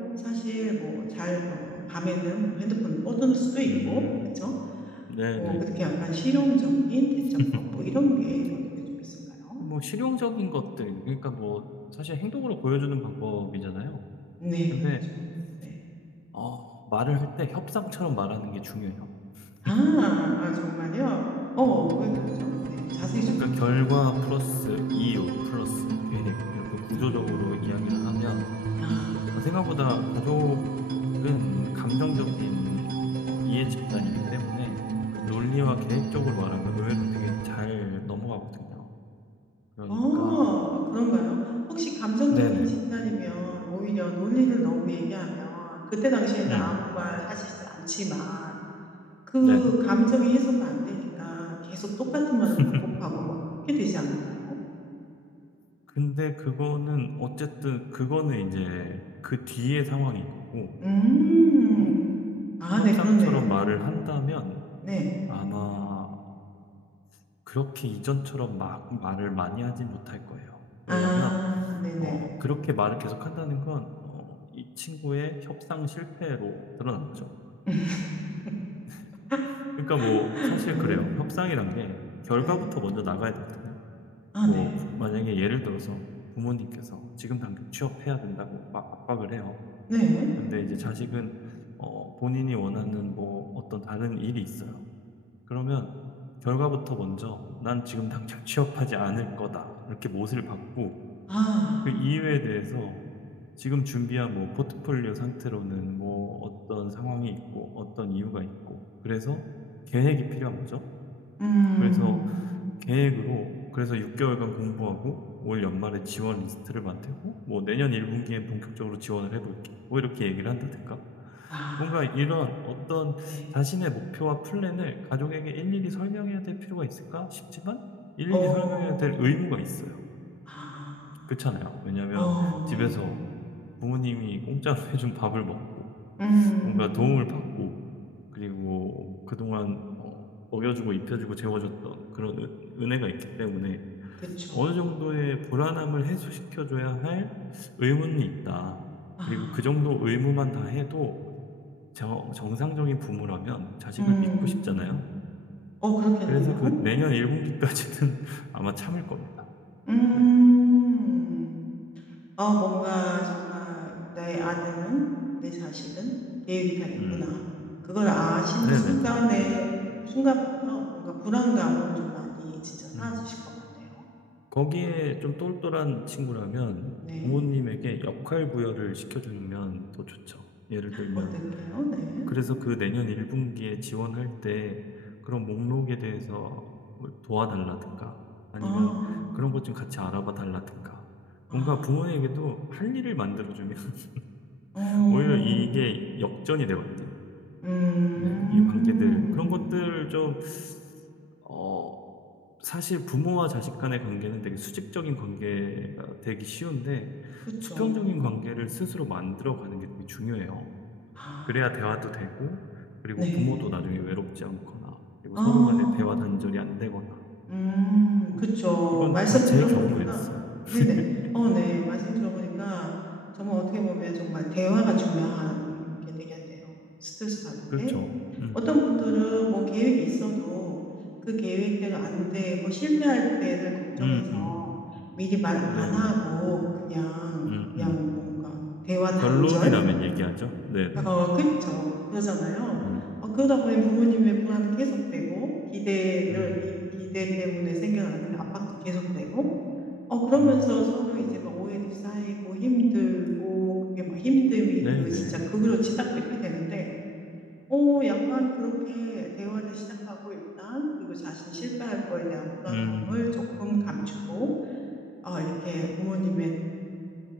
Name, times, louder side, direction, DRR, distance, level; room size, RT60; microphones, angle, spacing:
voice 1, 0.2-4.0 4.4-4.5 4.9-5.0 5.4-7.1 7.5-9.1 9.4-9.6 14.4-14.9 15.6-15.8 19.6-21.3 21.6-23.4 26.9-27.4 28.8-29.4 32.1-32.3 39.9-41.4 41.7-42.6 42.9-48.6 49.3-53.4 53.7-54.6 60.8-62.2 62.6-63.7 64.8-65.1 70.9-72.3 77.7-78.0 78.4-78.5 79.3-79.4 80.0-81.0 82.4-82.6 84.3-84.7 89.9-90.3 101.3-101.9 111.4-112.4 121.5-121.9 123.3-123.4 128.3-129.0 130.5-131.3 132.1-133.0 136.2-137.0 144.4-144.6 149.2-149.6 154.0-154.6 155.8-156.7 159.9-161.6 162.4-165.0 165.4-166.1 166.5-167.4 167.9-169.7 170.0-173.3 173.7-174.0 177.0-177.3 181.2-181.3 181.6-182.3 188.6-189.3 191.5-191.8 194.7-195.8 197.6-199.7 207.7-208.0 211.2-211.6 213.2-213.6 215.3-216.1 217.5-220.2 220.7-221.0 221.3-222.9 223.4-226.0 226.3-226.7 227.0-227.9 228.5-230.8 231.3-233.7 234.0-234.7 235.2-238.6 238.9-239.7 241.0-242.8 243.2-248.4 248.8-249.5 250.1-255.2 255.5-256.9 257.7-263.3 263.6-264.0 264.3-264.5 265.2-266.5, right 1 dB, 5° left, -3 dB, 1.8 m, -26 dB
voice 2, 3.6-4.2 5.1-5.6 7.5-7.6 9.6-11.7 12.0-14.0 14.7-15.0 16.3-19.1 23.3-28.5 29.3-30.6 31.2-33.0 33.3-34.8 35.2-38.9 39.8-40.5 42.3-42.7 46.5-46.7 49.4-49.7 56.0-60.7 61.8-61.9 62.8-64.6 65.3-66.1 67.5-70.6 70.9-71.4 72.0-77.3 78.9-79.1 79.8-82.0 82.3-83.8 84.4-86.0 86.4-89.6 90.4-91.3 91.8-94.8 95.5-95.9 96.4-100.9 101.9-103.0 103.6-108.8 109.0-109.4 109.9-110.8 111.8-112.2 112.4-112.6 112.9-119.6 119.9-127.8 128.2-130.0 131.3-132.3 132.7-133.2 133.8-135.9 136.6-137.8 138.3-140.2 140.5-148.8 149.3-151.2 152.0-155.1 156.3-159.5 160.1-160.2 167.0-167.3 168.6-169.2 172.9-173.2 174.5-176.9 177.2-180.4 180.7-181.4 182.3-186.6 187.0-188.2 188.5-188.9 189.3-191.0 191.5-194.0 194.9-197.1 198.2-200.7 201.4-202.0 202.6-207.5 207.8-210.7 211.5-215.0 215.2-217.2 219.0-220.9 227.7-228.1 228.4-228.6 233.9-234.5 235.7-236.1 237.5-238.0 239.2-241.1 242.8-243.0 246.3-246.7 250.4-250.6 254.8-255.4 262.6-263.2, left 4 dB, 85° left, 11 dB, 0.4 m, -29 dB
sound 1, 21.6-37.7, right 5 dB, 45° right, 0.4 m, -31 dB
10.0 x 8.2 x 7.5 m, 2.6 s
head